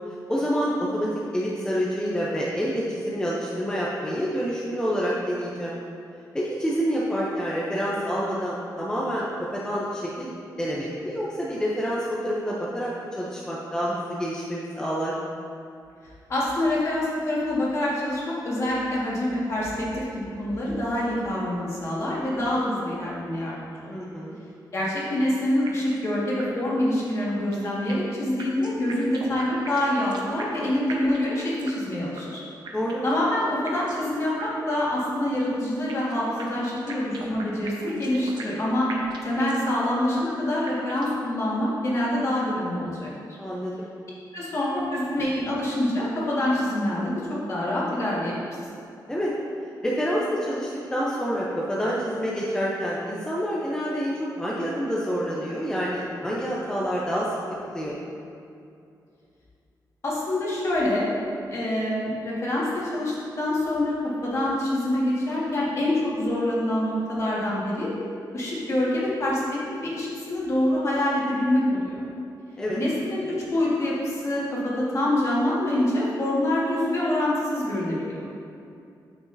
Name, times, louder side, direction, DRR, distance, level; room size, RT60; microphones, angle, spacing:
voice 1, 0.3-1.1 1.3-5.8 6.3-10.3 10.6-15.1 23.9-24.4 32.7-33.0 43.4-43.9 49.1-49.3 49.8-57.4 57.7-58.0 72.6-72.8, equal, 10° left, -6 dB, 0.6 m, -27 dB
voice 2, 16.3-23.7 24.7-32.4 33.0-38.9 39.2-43.1 44.3-48.4 60.0-61.1 61.5-67.9 68.3-72.0 72.8-78.2, left 1 dB, 40° left, -6 dB, 1.7 m, -26 dB
sound 1, 25.6-26.1 26.4-26.5 26.8-26.9 27.3-28.1 28.4-30.6 30.9-31.9 32.1-32.2 32.6-33.2 33.6-34.1 34.4-34.5 34.8-34.9 35.3-36.1 36.4-38.6 38.9-39.9 40.1-40.2 40.6-41.2, right 3 dB, 80° right, 0.9 m, -40 dB
8.9 x 6.2 x 2.7 m, 2.5 s
wide cardioid pair, 165°, 7 cm